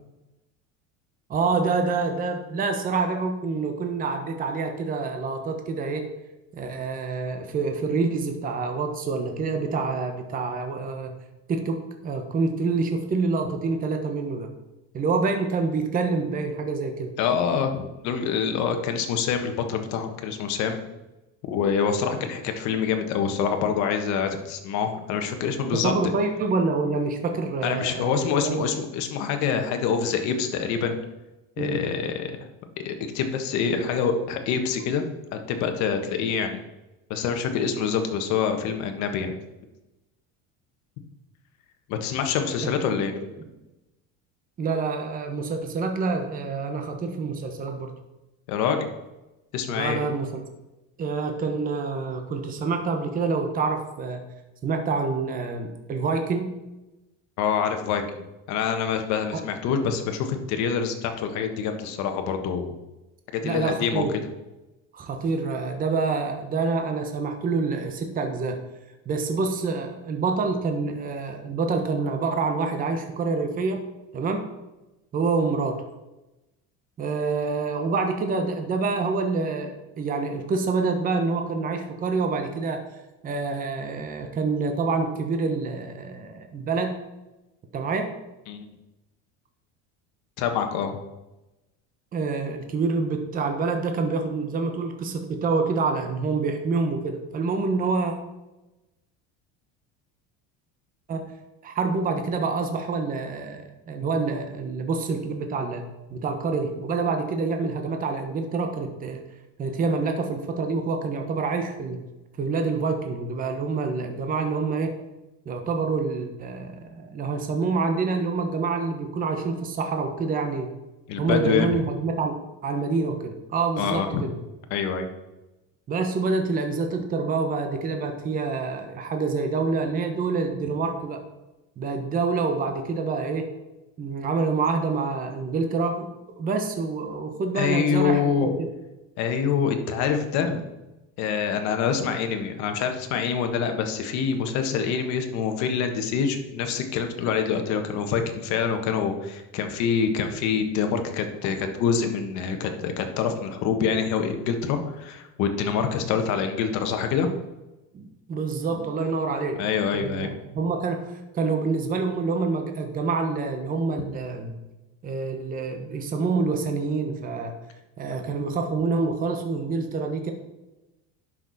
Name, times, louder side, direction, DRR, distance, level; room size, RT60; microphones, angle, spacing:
voice 1, 1.3-6.1 6.5-11.1 11.5-14.5 14.9-17.1 25.6-28.6 31.6-31.8 42.6-42.7 44.6-47.9 49.7-50.4 51.0-54.2 54.6-56.5 59.3-59.4 63.4-64.1 64.9-68.6 69.1-73.8 74.1-74.5 75.1-75.8 77.0-82.8 83.2-86.9 87.7-88.1 92.1-98.1 101.1-101.2 101.6-105.8 106.1-109.2 109.6-112.0 112.4-114.9 115.5-120.7 121.2-122.3 122.6-124.3 125.9-131.2 131.8-133.5 134.0-136.1 136.4-138.7 157.9-159.6 159.9-164.6 165.0-167.5 168.0-170.3, right 4 dB, 25° right, 5 dB, 1.0 m, -27 dB
voice 2, 17.2-20.8 21.5-25.9 27.6-31.0 31.6-32.5 32.8-35.0 35.3-36.6 37.1-39.3 41.9-43.2 48.5-48.9 49.5-50.0 57.4-58.0 58.5-62.7 63.3-64.2 88.5-88.6 90.4-90.9 121.1-121.7 123.8-124.2 124.7-125.1 137.6-138.5 139.2-140.6 141.2-157.3 159.6-160.3, left 7 dB, 55° left, 5 dB, 1.4 m, -26 dB
11.5 x 6.2 x 4.1 m, 1.0 s
cardioid pair, 150°, 32 cm